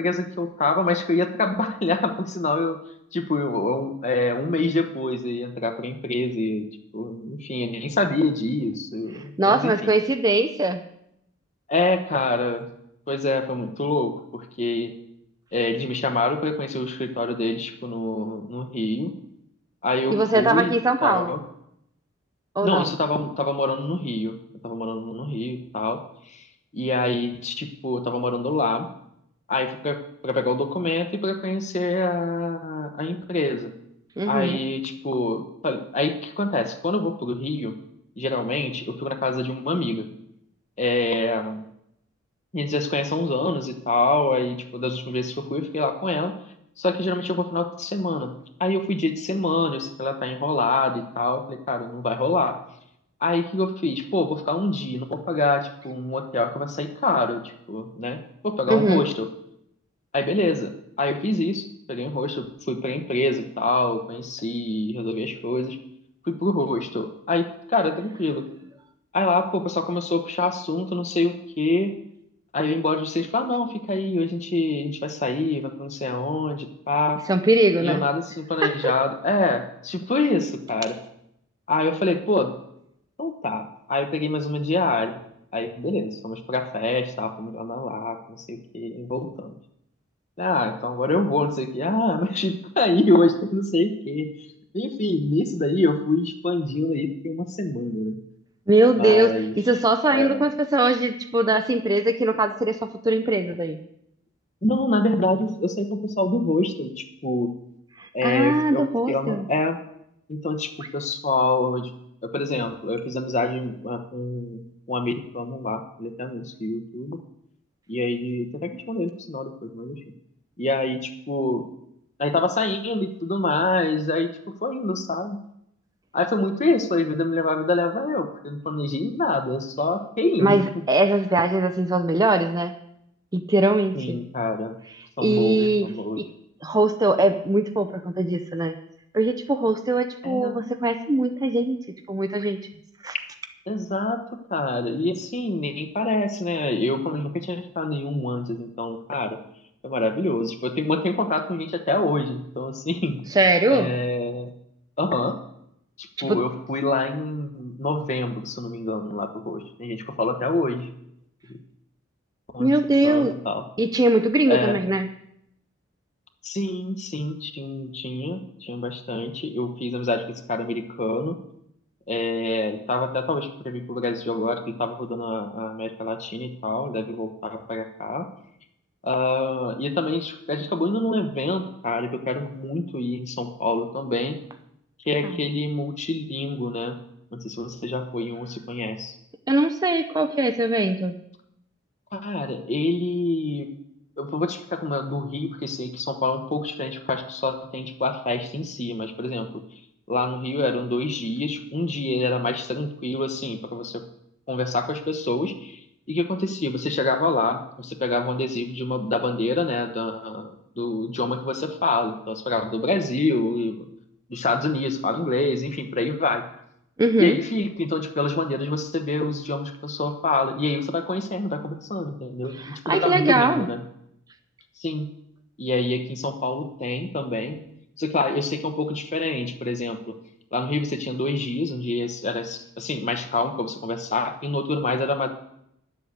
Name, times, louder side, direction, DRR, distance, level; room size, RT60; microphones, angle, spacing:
voice 1, 0.0-2.8 3.1-9.9 11.7-12.7 13.1-14.9 15.5-19.1 19.8-20.7 21.0-21.4 22.6-24.4 24.6-26.0 26.3-26.4 26.7-28.9 29.5-33.7 34.3-37.7 38.2-40.1 40.8-41.6 42.5-46.3 46.8-48.3 48.6-52.6 53.2-59.3 60.1-65.8 66.2-68.5 69.1-71.9 72.5-77.2 77.8-81.0 81.7-82.5 83.2-85.2 85.5-89.5 90.4-94.3 94.7-98.1 99.0-99.5 100.1-100.4 104.6-107.5 108.1-109.8 110.3-111.9 112.2-114.6 114.9-117.2 117.9-120.0 120.6-121.6 122.2-125.4 126.1-130.6 133.9-134.8 135.2-136.2 140.2-140.6 143.7-149.4 149.8-153.2 153.7-154.5 155.0-155.4 156.0-160.9 161.5-161.6 162.5-162.7 163.0-163.6 164.5-164.8 166.4-171.4 172.1-178.3 179.0-184.4 185.0-187.0 187.3-189.1 192.1-193.7 194.2-199.6 200.1-204.0 204.5-205.8 206.1-213.9 214.3-216.4 217.2-223.8 224.8-225.1 225.6-227.6 228.0-230.1 230.5-235.3, left 2 dB, 35° left, 8 dB, 1.1 m, -26 dB
voice 2, 9.4-10.8 20.1-21.3 22.6-22.9 34.2-34.6 58.7-59.0 77.3-78.0 78.6-78.9 98.7-103.8 108.0-109.5 130.4-132.7 133.3-134.2 135.2-135.9 136.2-136.3 136.6-138.8 139.1-141.8 142.1-142.6 143.0-143.1 153.3-153.9 156.2-156.4 162.6-163.3 163.8-165.0 189.5-191.1 217.0-217.4 222.5-223.7, right 2 dB, 20° right, 9 dB, 0.6 m, -21 dB
11.0 x 7.8 x 8.2 m, 0.74 s
head